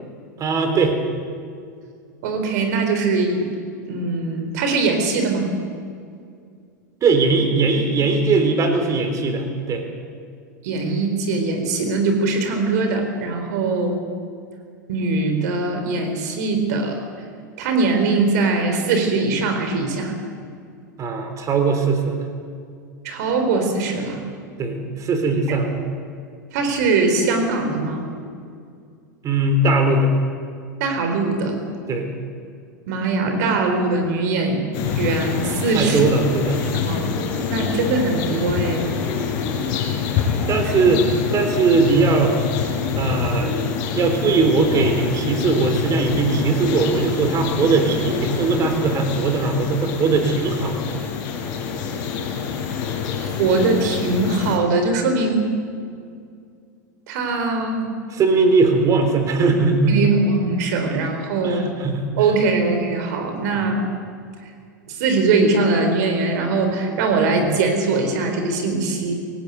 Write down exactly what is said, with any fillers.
啊，对。OK，那就是嗯，他是演戏的吗？对，演艺演艺演艺界的一般都是演戏的，对。演艺界演戏的，那就不是唱歌的。然后女的演戏的，她年龄在四十以上还是以下？啊，超过四十的。超过四十了。对，四十以上的。她是香港的吗？嗯，大陆的。大陆的。对。妈呀，大陆的女演员四太多了，十，这个。那真的很多哎。但是但是你要呃要注意，我给提示，我实际上已经提示过，我就说他活得挺，你是问他是不是还活着啊？我说他活得挺好。活得挺好的，就说明她生命力很旺盛。精力很旺盛。然后，OK OK，好，那四十岁以上的女演员，然后让我来检索一下这个信息。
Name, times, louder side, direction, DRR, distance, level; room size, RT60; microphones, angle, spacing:
voice 1, 0.4-0.9 7.0-9.8 21.0-22.2 24.6-25.9 29.2-30.1 31.9-32.1 35.7-36.6 40.5-41.0 41.3-42.4 43.0-43.5 43.9-50.9 58.1-60.0 61.4-62.0 63.5-63.6, right 3 dB, 35° right, 6 dB, 3.8 m, -19 dB
voice 2, 2.2-3.5 3.9-5.5 10.6-14.0 14.9-17.0 17.6-20.1 23.0-24.2 26.5-28.1 30.8-31.6 32.9-34.7 35.0-36.1 36.7-37.1 37.5-38.9 53.2-55.5 57.1-57.9 59.9-61.7 62.2-63.8 64.9-69.1, right 3 dB, 65° right, 5 dB, 4.2 m, -21 dB
sound 1, 34.7-54.6, left 6 dB, 50° left, 4.2 m, -26 dB
18.0 x 17.5 x 8.3 m, 2.3 s
hypercardioid pair, 100°, 10 cm